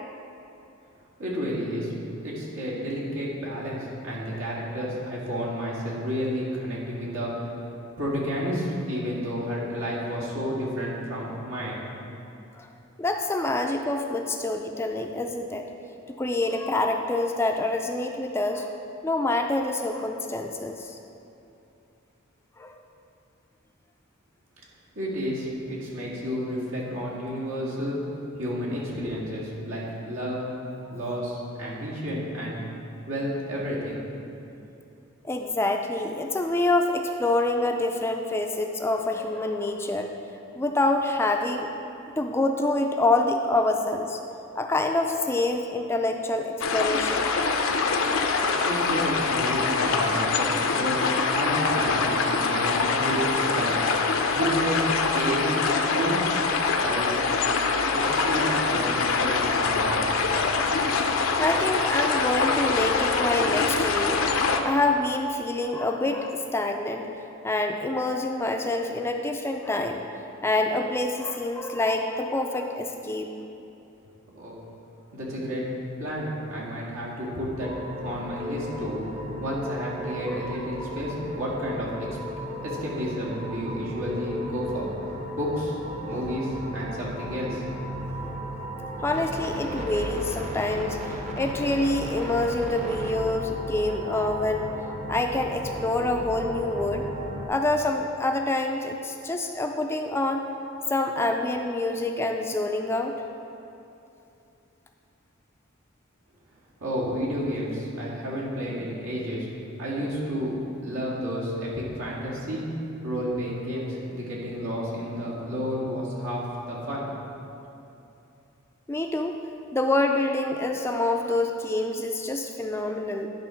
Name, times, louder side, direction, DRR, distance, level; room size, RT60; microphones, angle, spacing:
voice 1, 1.2-1.9 2.2-7.5 8.0-11.8 25.0-28.0 28.4-30.4 30.9-32.6 33.1-34.0 48.3-51.0 51.3-53.8 54.3-56.2 56.8-57.2 57.9-60.1 74.4-74.6 75.1-75.7 76.0-79.1 79.4-82.2 82.6-84.9 85.4-85.8 86.0-87.6 106.8-109.5 109.8-110.5 110.8-112.7 113.0-117.1, equal, 85° right, -6 dB, 2.0 m, -31 dB
voice 2, 13.0-15.6 16.2-18.7 19.0-21.0 22.6-22.8 35.2-40.1 40.5-41.7 42.2-44.2 44.6-47.3 51.0-51.4 61.4-64.2 64.5-67.1 67.4-70.0 70.4-73.3 80.3-81.0 89.0-94.7 95.1-97.1 97.5-100.4 100.9-103.1 118.9-119.4 119.7-123.3, left 2 dB, 10° left, 4 dB, 0.3 m, -26 dB
sound 1, 46.6-64.6, left 4 dB, 75° left, 0.6 m, -24 dB
sound 2, 77.6-97.5, equal, 35° right, 0.7 m, -35 dB
10.5 x 3.7 x 5.8 m, 2.8 s
head